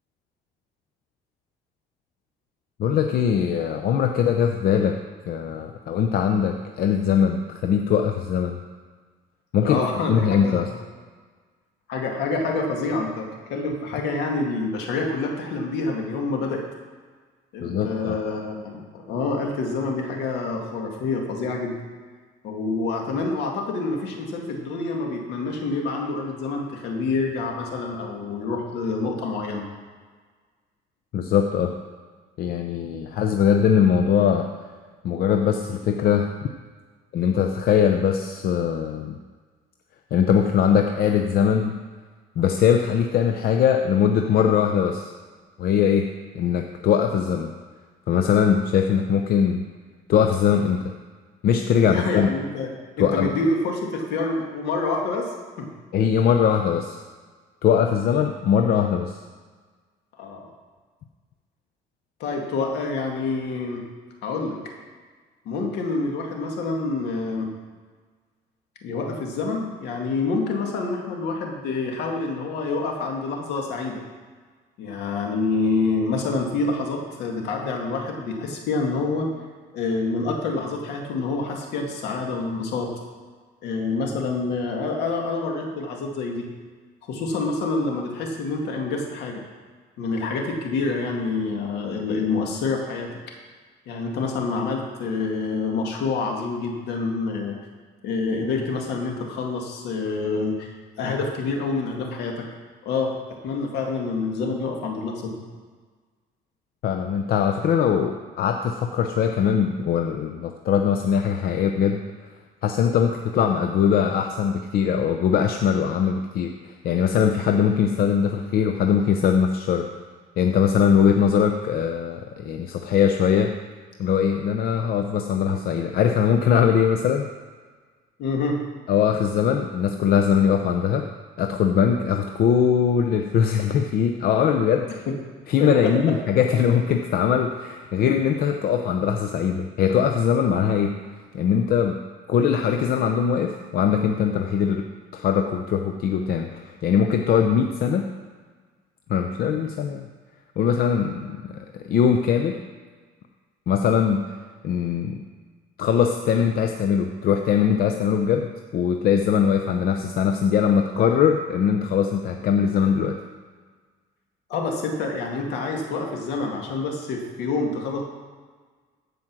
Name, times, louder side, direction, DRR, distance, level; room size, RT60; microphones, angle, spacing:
voice 1, 2.8-4.9 5.3-8.6 9.5-9.8 10.1-10.7 17.6-18.2 31.1-31.7 32.4-34.5 35.0-36.3 37.1-39.2 40.1-41.8 42.4-45.1 45.6-46.1 46.3-47.5 48.1-49.6 50.1-50.8 51.4-52.3 53.0-53.3 55.9-57.0 57.6-59.2 106.8-112.0 112.6-119.9 120.4-123.5 124.0-127.3 128.9-131.0 131.4-135.0 135.5-140.9 141.3-142.0 142.3-144.8 145.1-148.1 149.1-150.1 150.6-151.5 151.9-152.6 153.7-154.4 154.6-155.2 155.8-163.2, left 8 dB, 65° left, 4 dB, 0.7 m, -21 dB
voice 2, 9.6-10.8 11.9-16.6 17.5-21.8 22.4-29.6 51.9-52.7 53.0-55.7 60.2-60.5 62.2-63.8 64.2-64.6 65.5-67.5 68.8-74.0 74.8-79.3 79.7-82.9 83.6-86.5 87.1-89.4 90.0-93.1 93.9-97.6 98.0-100.7 101.0-102.5 102.8-103.1 103.4-105.4 128.2-128.6 135.6-136.1 164.5-168.0, left 3 dB, 80° left, 1 dB, 2.1 m, -27 dB
15.0 x 5.2 x 6.1 m, 1.5 s
cardioid pair, 110°, 17 cm